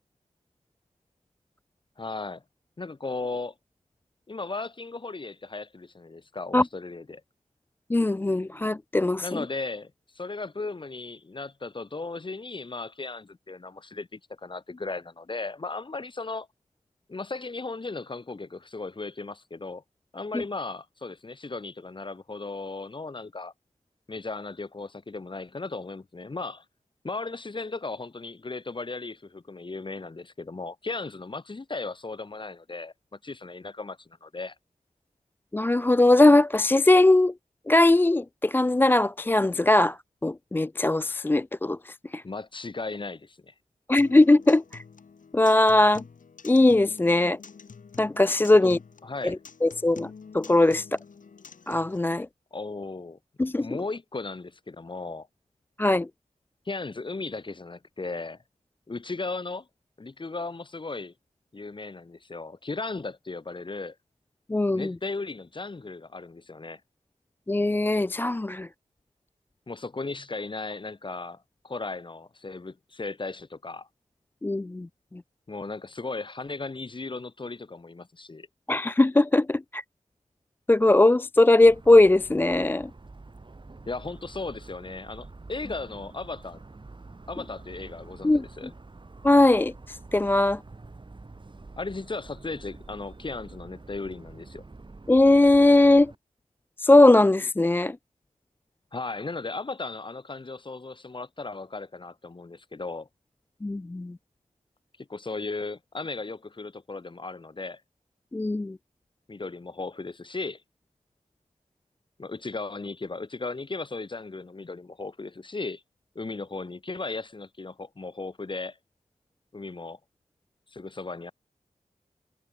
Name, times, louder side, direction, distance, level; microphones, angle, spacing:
voice 1, 2.0-2.4 2.8-3.5 4.3-7.2 9.2-16.5 17.1-19.8 20.1-23.5 24.1-26.6 27.0-34.6 42.2-43.5 48.6-49.4 52.5-53.2 53.5-55.3 56.7-58.4 58.9-59.7 60.0-61.1 61.5-64.0 64.7-66.8 69.7-73.9 75.5-78.5 83.9-86.6 87.3-88.7 91.8-94.6 98.9-103.1 105.0-107.8 109.3-110.6 112.2-115.8 116.2-118.8 119.5-120.0 120.7-121.3, left 3 dB, 35° left, 1.9 m, -36 dB
voice 2, 7.9-9.4 35.5-37.3 37.7-40.0 40.2-42.2 43.9-44.8 45.3-46.0 46.4-47.4 48.0-48.8 49.2-49.4 49.6-50.1 50.3-50.9 51.7-52.3 53.4-53.7 55.8-56.1 64.5-64.9 67.5-68.7 74.4-74.9 78.7-79.8 80.7-82.9 88.2-88.4 89.2-90.6 95.1-96.1 96.8-98.0 103.6-104.2 108.3-108.8, left 2 dB, 15° left, 0.3 m, -20 dB
Acoustic guitar, 44.0-52.0, left 5 dB, 70° left, 2.8 m, -48 dB
Motor vehicle (road) / Siren, 81.6-96.1, right 3 dB, 35° right, 6.1 m, -47 dB
wide cardioid pair, 100°, 14 cm